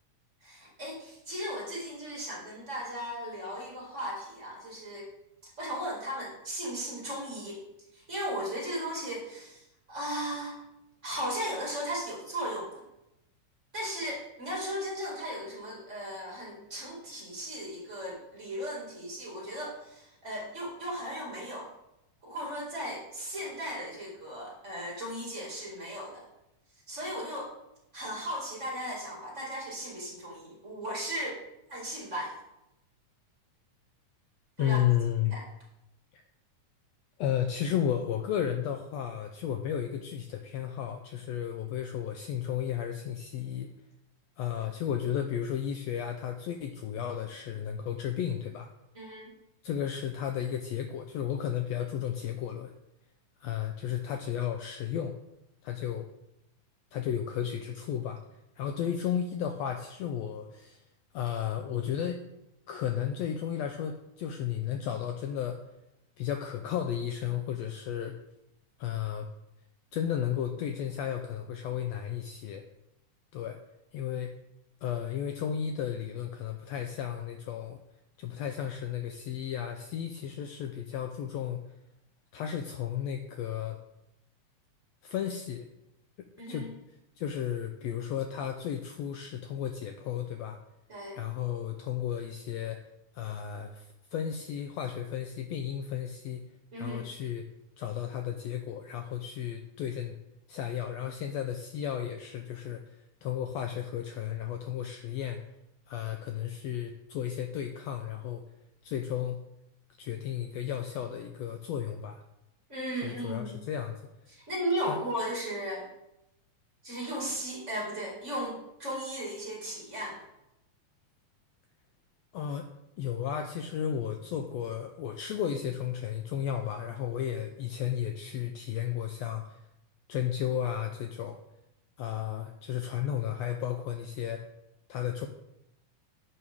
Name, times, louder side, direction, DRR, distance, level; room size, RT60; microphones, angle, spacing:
voice 1, 0.4-5.1 5.6-7.6 7.9-10.6 11.0-12.8 13.7-21.7 22.2-26.2 26.9-27.5 27.9-31.4 31.7-32.3 34.6-34.8 35.3-35.4 48.9-49.3 86.4-86.7 90.9-91.2 96.7-97.1 112.7-113.6 114.3-115.9 116.8-120.2, equal, 25° right, -3 dB, 2.3 m, -36 dB
voice 2, 34.6-35.4 36.1-36.2 37.2-43.7 44.4-48.7 49.6-52.7 53.4-55.2 55.6-56.1 56.9-58.2 58.6-60.8 61.1-62.2 62.7-65.6 66.2-68.2 68.8-69.3 69.9-72.7 73.3-73.6 73.9-74.4 74.8-77.8 78.2-81.6 82.3-83.8 85.0-85.7 86.5-86.7 87.2-90.6 91.1-92.8 93.1-93.9 94.1-96.4 96.8-97.4 97.8-100.2 100.5-105.4 105.9-108.4 108.8-109.4 110.0-112.2 113.0-113.9 114.9-115.0 122.3-122.7 123.0-129.6 130.1-131.4 132.0-134.4 134.9-135.3, left 9 dB, 85° left, 5 dB, 1.5 m, -33 dB
10.5 x 6.8 x 3.6 m, 0.87 s
omnidirectional pair, 3.6 m